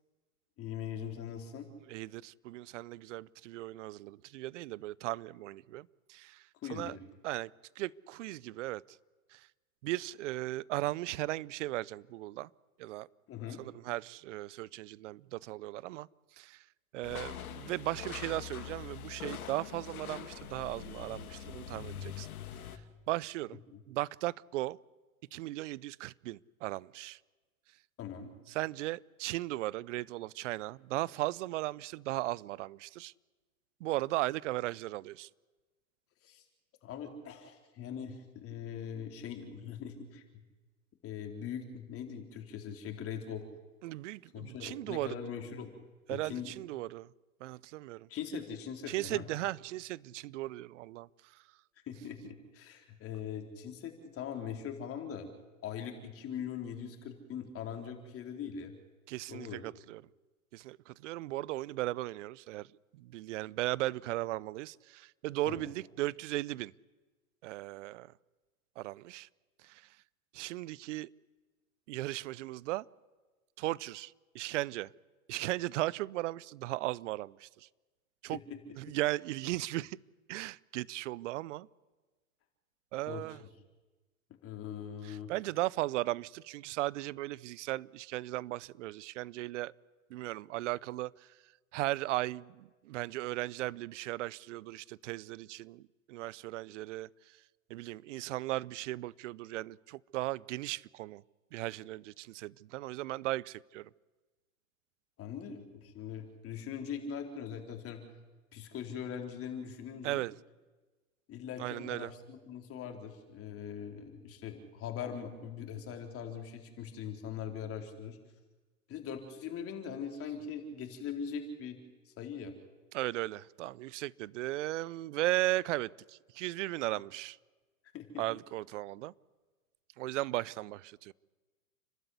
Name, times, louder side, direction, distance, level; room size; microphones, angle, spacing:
voice 1, 0.6-1.7 6.6-7.0 13.3-13.6 23.7-23.8 28.0-28.3 36.2-36.4 36.8-40.2 41.0-43.4 44.3-45.7 46.1-46.5 48.1-49.2 51.9-55.3 55.6-58.7 59.3-59.6 65.5-65.6 78.3-78.6 78.9-79.0 83.1-83.2 84.4-85.3 105.2-108.0 108.5-110.2 111.3-118.2 118.9-121.8 122.1-122.5 127.9-128.2, left 7 dB, 30° left, 4.4 m, -41 dB
voice 2, 1.9-6.4 6.7-7.0 7.2-7.5 7.8-8.8 9.3-9.4 9.8-12.5 12.8-13.1 13.6-16.1 16.4-16.6 16.9-22.3 23.1-23.6 23.9-24.8 25.3-27.2 28.5-33.1 33.8-35.3 43.8-45.2 46.1-47.1 47.4-48.1 48.9-51.1 59.1-60.0 60.5-62.7 62.9-66.7 67.4-68.1 68.8-69.3 69.6-69.8 70.3-71.1 71.9-72.8 73.6-74.9 75.3-77.7 78.2-78.4 78.8-80.0 80.3-81.7 82.9-83.4 85.0-89.7 90.1-91.1 91.7-97.1 97.7-101.2 101.5-103.9 110.0-110.3 111.6-112.1 122.9-127.4 128.2-129.1 130.0-131.1, right 17 dB, 55° right, 0.7 m, -37 dB
sound 1, 17.0-22.8, left 10 dB, 80° left, 2.3 m, -44 dB
29.5 x 12.5 x 9.6 m
hypercardioid pair, 115°, 43 cm